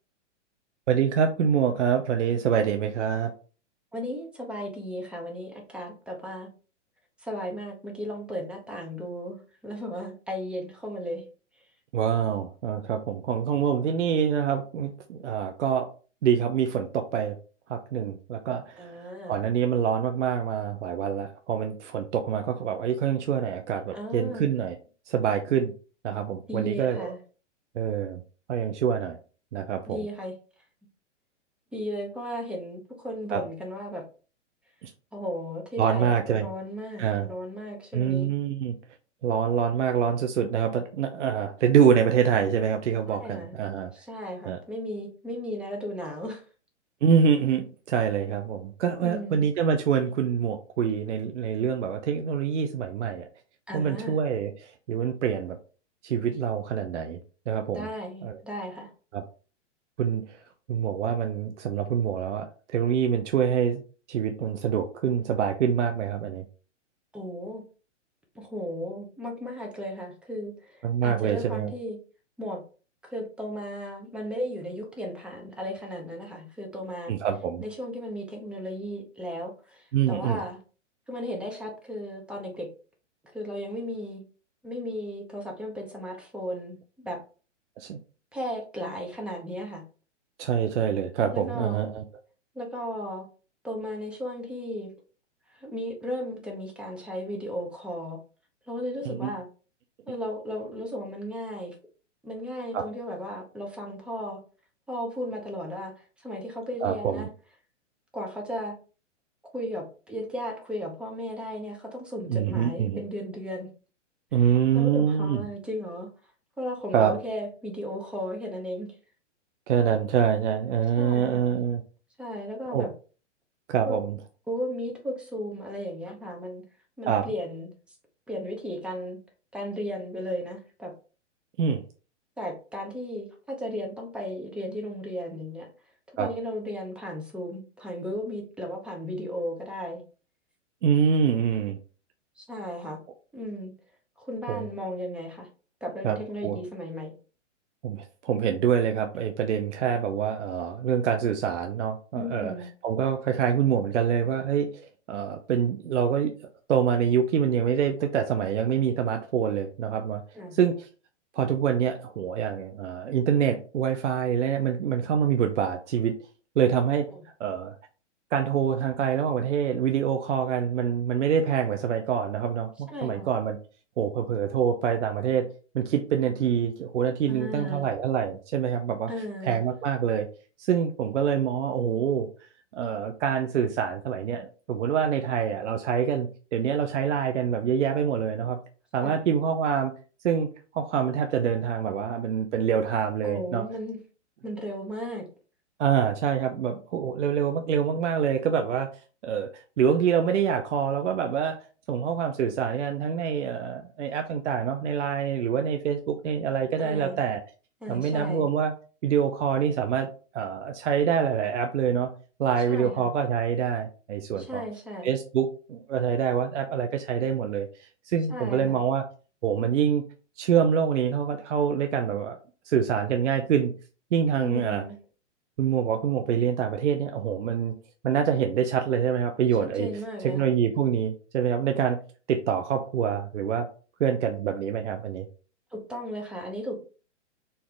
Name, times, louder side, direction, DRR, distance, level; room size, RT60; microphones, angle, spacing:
voice 1, 0.9-3.3 11.9-15.9 16.2-17.4 17.7-19.0 19.3-24.8 25.1-25.7 26.0-27.1 27.7-28.2 28.5-29.2 29.5-30.0 33.3-33.4 34.8-34.9 35.8-36.5 37.0-37.3 37.9-38.7 39.2-43.9 44.5-44.6 47.0-53.2 53.7-55.6 56.0-57.2 57.5-57.9 58.2-58.4 59.1-59.2 60.0-60.4 60.7-63.8 64.1-66.4 70.8-71.7 77.1-77.6 79.9-80.4 87.8-88.0 90.4-92.0 99.1-99.3 102.7-102.8 106.8-107.2 112.3-113.0 114.3-115.4 116.9-117.1 119.7-121.8 122.7-122.9 123.7-124.2 127.1-127.2 131.6-131.8 136.2-136.3 140.8-141.8 144.5-144.7 146.0-146.2 146.4-146.6 147.8-152.5 152.8-156.3 156.7-160.2 160.5-160.9 161.3-166.1 166.6-167.1 167.4-167.7 168.3-173.6 174.0-175.5 175.7-179.1 179.4-180.3 180.6-182.3 182.7-188.6 188.9-189.9 190.2-190.5 190.7-193.6 195.8-198.9 199.2-201.6 201.9-207.4 207.9-208.7 209.0-210.1 210.3-212.1 212.4-214.6 215.0-219.0 219.4-220.0 220.4-222.4 222.7-223.7 224.1-224.8 225.6-227.7 228.0-229.9 230.2-232.0 232.3-233.7 234.0-235.3, right 8 dB, 70° right, 5 dB, 0.7 m, -25 dB
voice 2, 3.9-6.5 7.2-11.2 18.8-19.4 23.9-24.5 26.5-27.2 29.9-30.3 31.7-34.1 35.1-38.3 43.1-43.6 43.9-46.4 49.0-49.5 53.7-54.2 57.7-58.9 67.1-67.6 68.3-72.0 72.4-72.6 73.1-77.1 77.6-80.6 81.1-82.7 83.3-84.2 84.6-87.2 88.3-89.8 91.3-91.8 92.5-93.3 93.6-94.9 95.5-98.2 98.7-99.5 100.1-101.7 102.2-104.4 104.9-107.3 108.1-108.8 109.5-113.7 114.4-116.1 116.6-118.9 121.0-121.7 122.2-122.9 123.8-124.0 124.5-126.6 127.0-127.7 128.3-129.2 129.5-130.9 132.4-135.7 136.1-140.0 142.4-143.0 143.3-143.7 144.2-145.5 145.8-147.1 152.2-152.7 160.4-160.6 167.1-167.2 172.9-173.3 177.3-177.9 179.1-179.6 189.0-189.2 193.2-194.0 194.4-195.3 206.8-207.2 207.8-208.5 212.7-213.1 214.4-215.1 218.3-218.8 224.4-225.0 229.7-230.5 235.7-236.8, equal, 5° right, 1 dB, 0.7 m, -35 dB
4.3 x 2.8 x 3.3 m, 0.36 s
hypercardioid pair, 130°, 37 cm